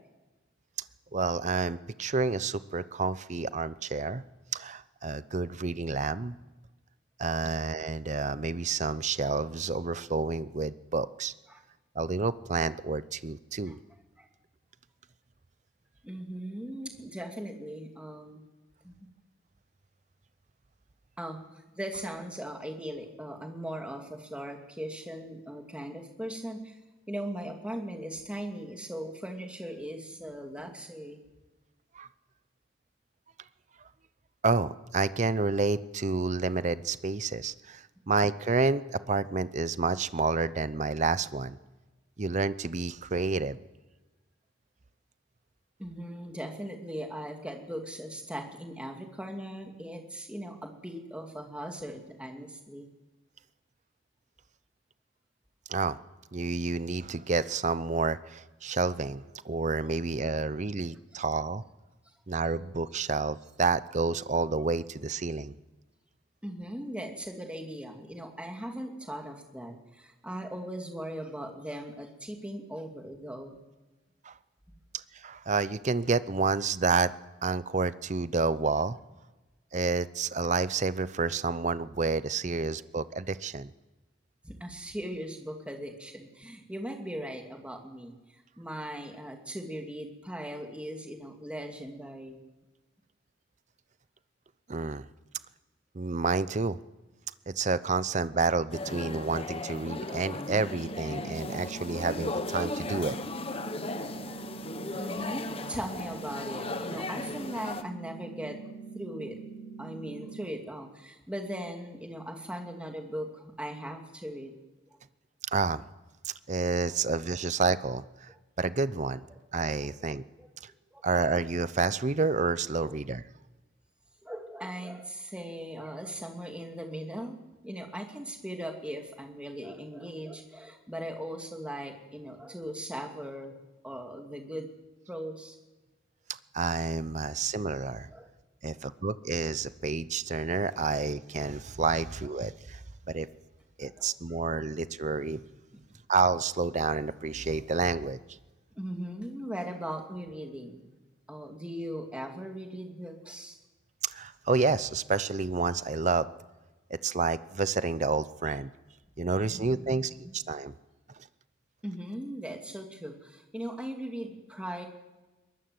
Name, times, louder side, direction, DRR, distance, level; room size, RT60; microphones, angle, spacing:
voice 1, 1.1-4.2 4.5-6.3 7.2-11.3 11.9-13.8 32.0-32.1 34.4-41.6 42.2-43.6 55.7-56.0 56.3-61.6 62.3-65.5 74.3-74.4 75.1-77.1 77.4-79.0 79.7-83.7 94.7-95.1 95.9-96.8 97.5-103.2 115.5-115.8 116.2-118.3 118.6-119.2 119.5-120.2 121.0-123.2 136.5-138.1 138.6-142.8 143.1-143.3 143.8-145.4 146.1-148.2 154.0-156.3 156.9-158.7 159.2-160.7, right 4 dB, 40° right, 16 dB, 0.7 m, -29 dB
voice 2, 16.0-18.4 18.8-19.0 21.2-21.4 21.8-26.8 27.1-31.2 45.8-52.9 66.4-73.6 84.4-92.4 103.5-103.6 104.0-104.4 104.9-109.4 109.8-114.5 116.9-117.0 119.3-119.4 119.8-119.9 120.4-120.5 120.9-121.1 122.8-123.0 124.2-127.4 127.6-134.7 135.1-135.6 138.1-138.3 143.8-144.1 148.8-150.9 151.3-153.6 159.2-160.4 161.8-164.8, equal, 5° right, 3 dB, 2.6 m, -39 dB
sound 1, 98.7-107.8, left 2 dB, 30° left, 1.1 m, -37 dB
sound 2, 100.4-110.5, right 5 dB, 80° left, 3.6 m, -44 dB
22.5 x 20.0 x 7.7 m, 1.2 s
head